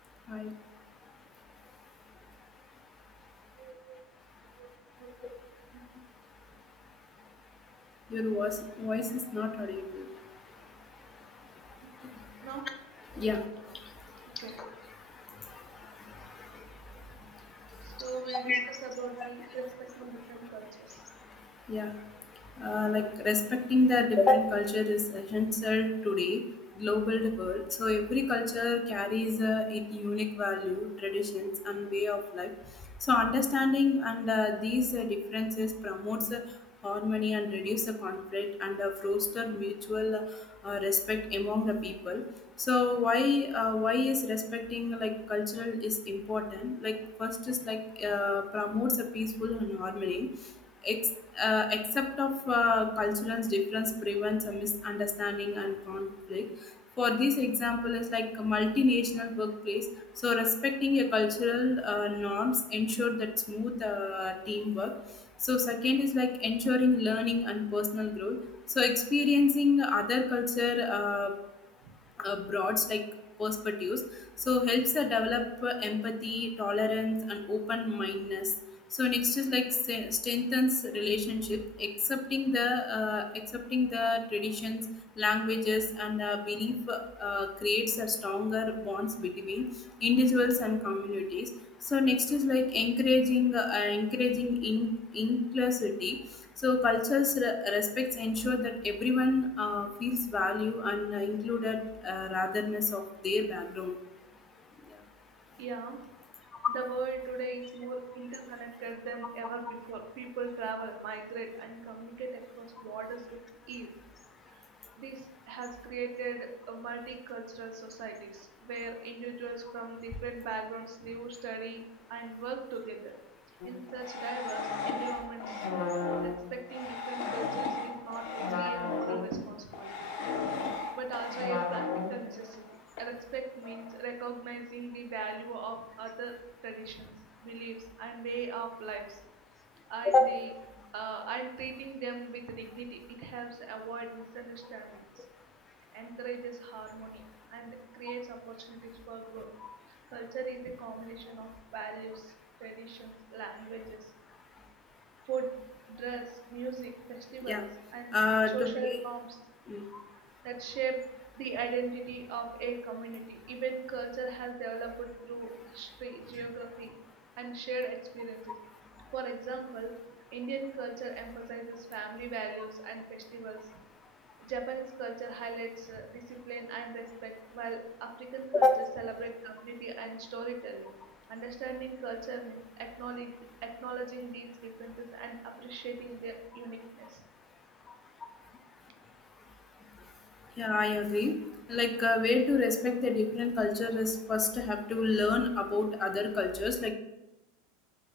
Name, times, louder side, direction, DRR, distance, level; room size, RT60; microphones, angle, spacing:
voice 1, 3.6-4.0 4.6-4.7 5.0-5.1 12.4-12.7 14.4-14.6 17.8-18.5 18.8-19.7 20.0-21.0 71.8-71.9 105.6-106.0 106.7-113.4 113.7-113.9 114.5-114.6 115.0-121.8 122.1-123.1 123.6-125.7 126.2-129.9 130.9-132.6 133.0-136.3 136.6-139.2 139.9-140.5 140.9-145.2 145.9-147.2 147.5-149.5 150.1-152.3 152.6-154.1 155.2-155.5 156.0-157.6 157.9-158.1 158.5-159.4 160.1-161.0 161.4-166.9 167.4-168.5 169.1-169.9 170.3-173.6 174.4-178.7 179.0-180.9 181.3-183.3 183.6-187.2, right 4 dB, 55° right, 5 dB, 0.5 m, -39 dB
voice 2, 8.1-9.0 9.3-10.1 13.1-13.4 14.6-14.7 16.1-16.5 18.3-18.6 21.7-21.9 22.6-26.4 26.8-32.5 33.1-36.4 36.8-40.2 40.6-42.2 42.7-50.3 50.8-51.0 51.4-56.4 57.0-59.8 60.2-64.9 65.4-68.4 68.8-71.3 72.2-73.0 73.4-74.0 74.5-78.5 79.0-83.2 83.5-84.8 85.2-89.6 90.0-91.5 91.9-96.2 96.6-104.0 140.0-140.3 157.5-157.6 158.1-159.0 159.7-160.0 178.5-178.8 190.6-191.3 191.7-196.9, left 3 dB, 15° left, 5 dB, 0.3 m, -29 dB
sound 1, 123.6-129.3 129.7-132.7 133.0-133.1 133.6-133.9, left 4 dB, 65° left, 0.6 m, -35 dB
4.7 x 2.0 x 2.6 m, 0.96 s
supercardioid pair, 155°, 0 cm